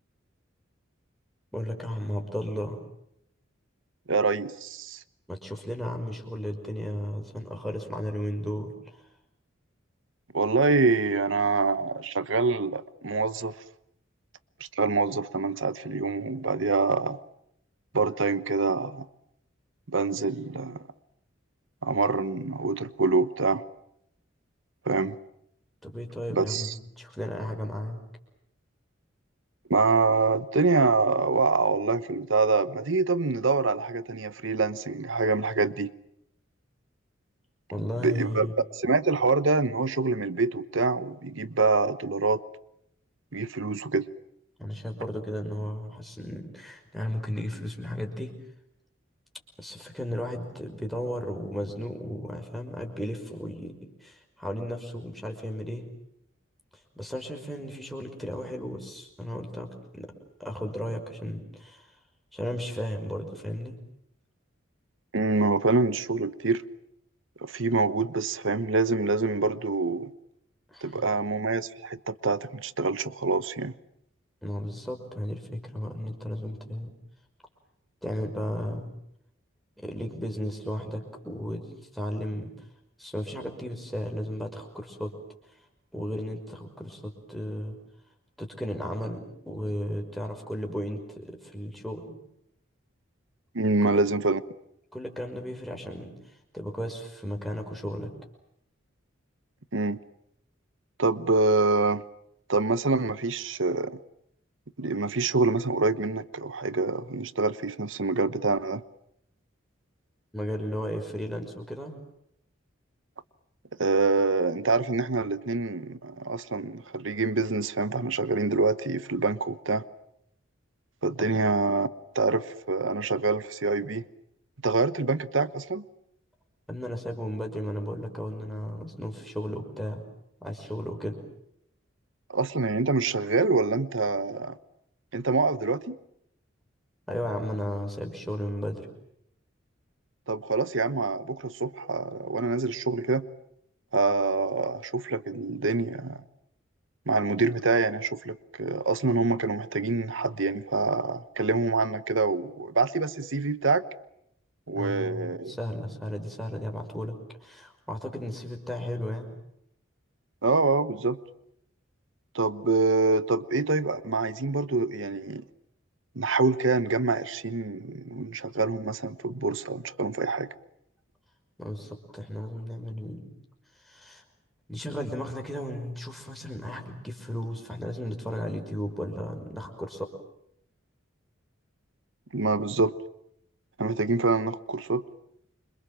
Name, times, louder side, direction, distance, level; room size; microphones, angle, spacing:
voice 1, 1.5-2.8 5.3-9.0 25.8-28.0 37.7-38.5 44.6-48.4 49.6-55.9 57.0-60.1 60.4-61.9 62.3-63.8 70.7-71.1 74.4-76.9 78.0-78.9 79.8-82.5 83.0-85.1 85.9-87.8 88.4-92.1 93.8-94.0 94.9-96.1 96.5-98.1 110.3-112.0 121.2-121.4 126.7-130.1 130.4-131.2 137.1-138.9 154.7-157.2 157.4-159.4 171.6-173.3 173.9-174.2 174.7-180.1, equal, ahead, 5.5 m, -34 dB
voice 2, 4.1-5.0 10.3-13.6 14.6-17.2 17.9-19.1 19.9-20.8 21.8-23.6 24.8-25.2 26.3-26.7 29.7-35.9 38.0-38.5 38.7-42.4 43.3-44.1 65.1-66.6 67.4-70.1 70.8-73.7 93.5-94.4 99.7-100.0 101.0-102.0 102.5-104.0 104.8-108.8 113.8-119.8 121.0-121.9 122.1-124.0 124.6-125.8 132.3-134.6 135.1-136.0 140.3-143.2 143.9-146.2 147.1-153.8 154.7-155.6 160.4-161.2 162.3-165.4 166.1-170.5 182.3-182.9 183.8-185.0, right 3 dB, 70° right, 1.1 m, -26 dB
29.0 x 26.5 x 7.6 m
head